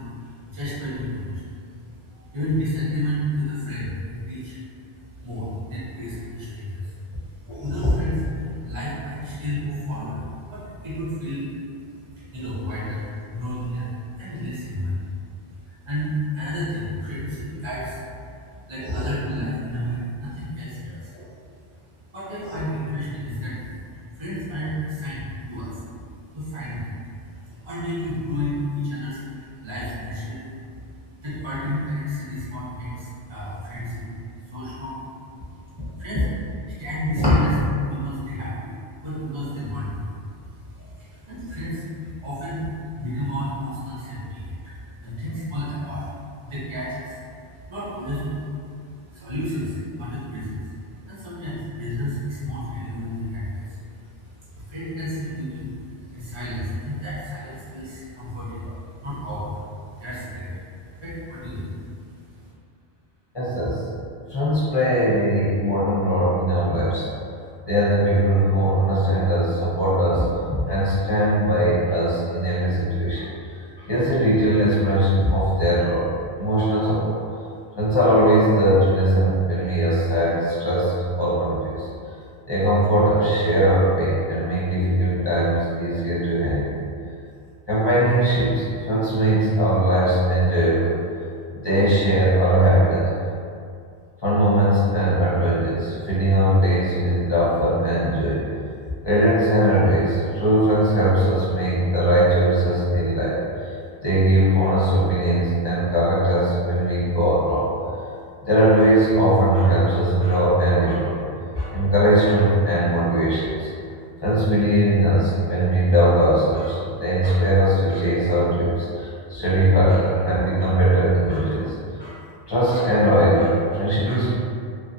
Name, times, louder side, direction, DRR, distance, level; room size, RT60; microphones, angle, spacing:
voice 1, 0.0-1.6 1.9-4.6 4.9-11.6 12.1-15.3 15.6-18.2 18.5-21.1 22.1-23.8 24.1-26.0 26.3-26.9 27.2-30.8 31.2-34.1 34.4-35.0 36.0-40.1 40.4-62.5, left 1 dB, 30° right, -10 dB, 0.9 m, -31 dB
voice 2, 63.3-63.8 64.3-67.1 67.7-70.2 70.6-73.3 73.9-76.0 76.4-77.2 77.8-80.9 81.2-81.9 82.5-86.8 87.7-91.0 91.5-93.1 94.2-98.5 99.0-103.4 103.7-103.8 104.0-107.7 108.5-111.2 111.5-113.7 114.2-121.7 122.0-122.1 122.5-124.4, right 1 dB, 30° left, -9 dB, 0.7 m, -20 dB
3.1 x 2.5 x 2.6 m, 2.3 s
omnidirectional pair, 1.1 m